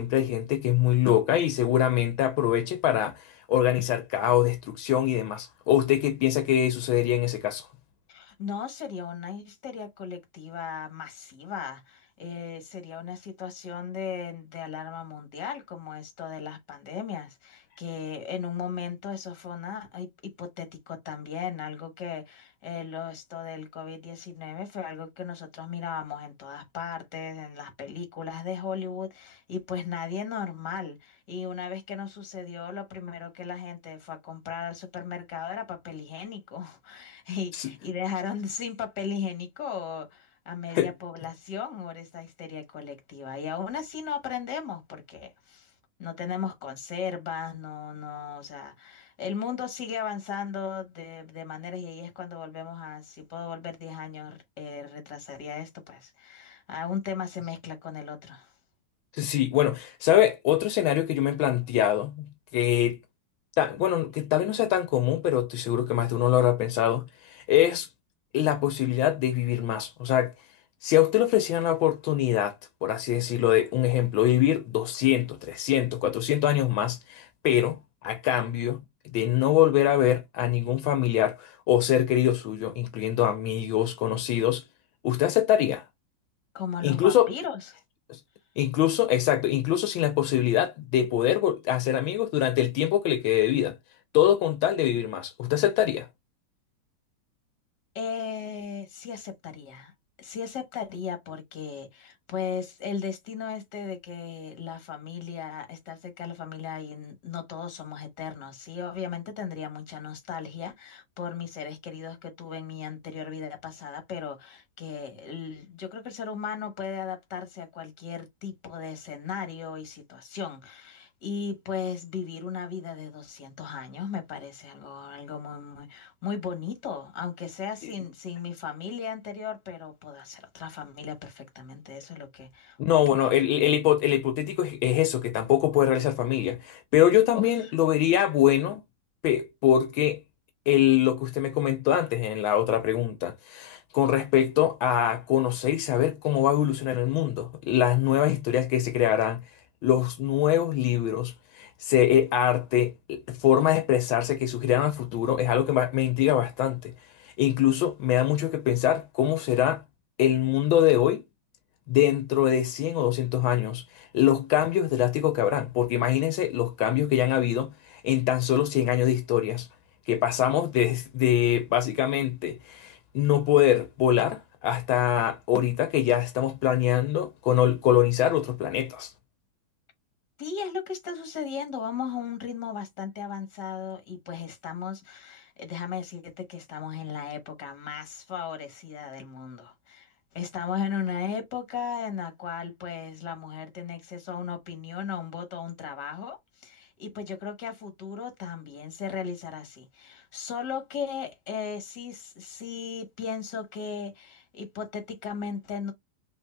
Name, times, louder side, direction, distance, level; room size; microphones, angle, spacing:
voice 1, 0.0-7.7 37.5-37.7 40.7-40.9 59.1-63.0 63.6-67.9 68.3-70.3 70.8-72.5 72.8-78.8 79.1-84.6 85.0-85.8 86.8-87.3 88.1-88.2 88.6-93.8 94.1-96.1 132.8-138.8 139.2-140.2 140.7-149.4 149.8-156.9 157.2-159.8 160.2-161.2 161.9-169.7 170.1-179.1, left 12 dB, 85° left, 1.4 m, -24 dB
voice 2, 8.1-45.7 46.0-58.5 86.6-87.8 98.0-99.9 100.2-132.8 133.1-133.3 137.3-137.7 180.4-205.9, left 7 dB, 60° left, 1.8 m, -36 dB
5.3 x 3.3 x 2.2 m
omnidirectional pair, 2.2 m